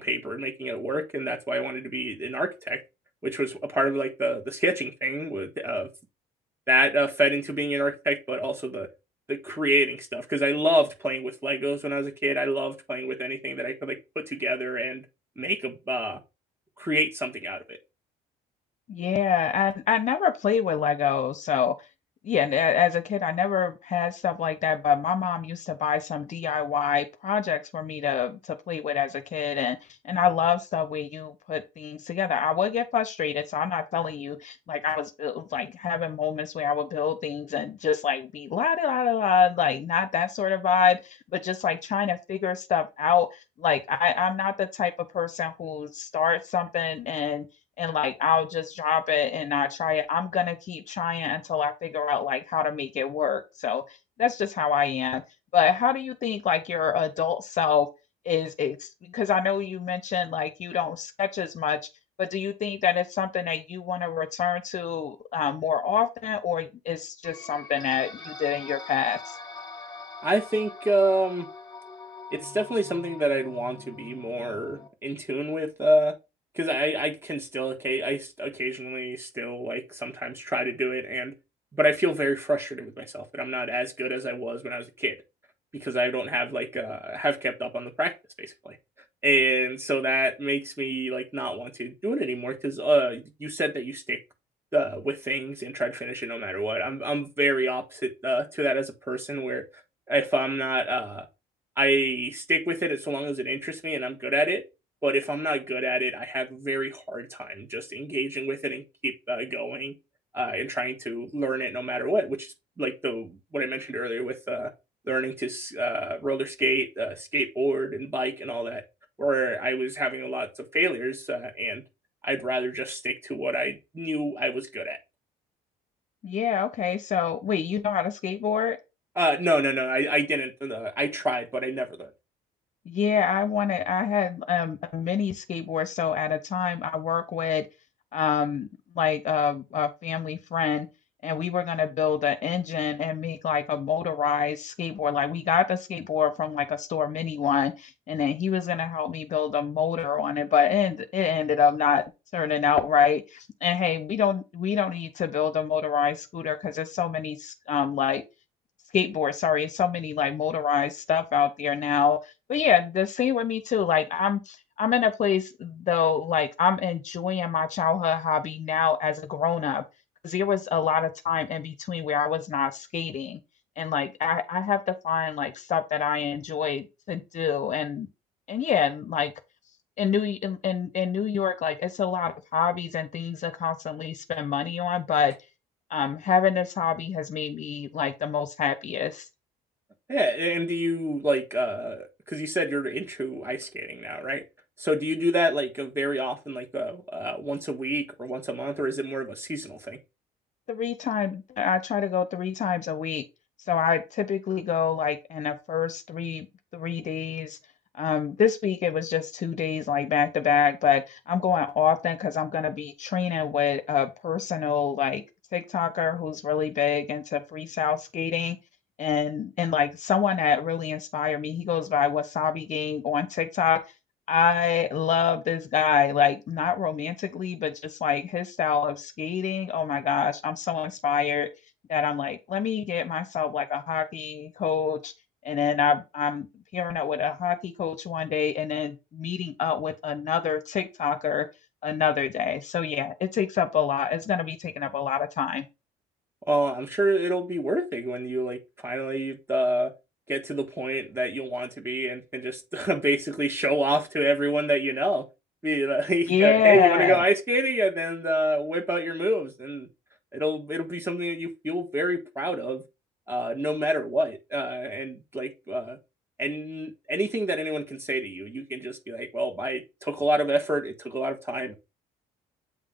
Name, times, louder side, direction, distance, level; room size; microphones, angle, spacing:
voice 1, 0.0-2.8 3.2-5.9 6.7-8.9 9.3-15.0 15.4-16.2 16.8-17.8 70.2-71.5 72.3-76.1 76.5-81.3 81.7-85.1 85.7-88.1 88.4-88.8 89.2-94.2 94.7-99.6 100.1-101.3 101.8-104.6 105.0-109.9 110.3-114.7 115.1-118.8 119.2-120.5 120.7-121.8 122.2-125.0 129.2-132.1 190.1-194.4 194.8-200.0 246.5-249.9 250.3-255.2 255.6-259.9 260.3-262.8 263.3-266.0 266.4-271.7, right 1 dB, 15° right, 1.5 m, -27 dB
voice 2, 18.9-21.7 22.2-29.8 30.0-47.5 47.8-53.8 54.2-55.2 55.5-57.9 58.3-61.8 62.2-69.4 126.2-128.8 132.9-137.7 138.1-138.7 138.9-140.9 141.2-152.0 152.3-158.2 158.9-169.8 170.2-173.4 173.8-178.1 178.5-179.3 180.0-185.4 185.9-189.3 200.7-203.2 203.7-206.5 206.7-207.6 208.0-215.2 215.5-218.6 219.0-223.8 224.3-231.5 231.9-235.1 235.4-236.5 236.7-241.5 241.8-245.6 256.3-257.2, left 8 dB, 45° left, 0.7 m, -26 dB
sound 1, 67.2-74.9, left 4 dB, 25° left, 1.4 m, -43 dB
8.3 x 3.6 x 3.7 m
cardioid pair, 110°, 17 cm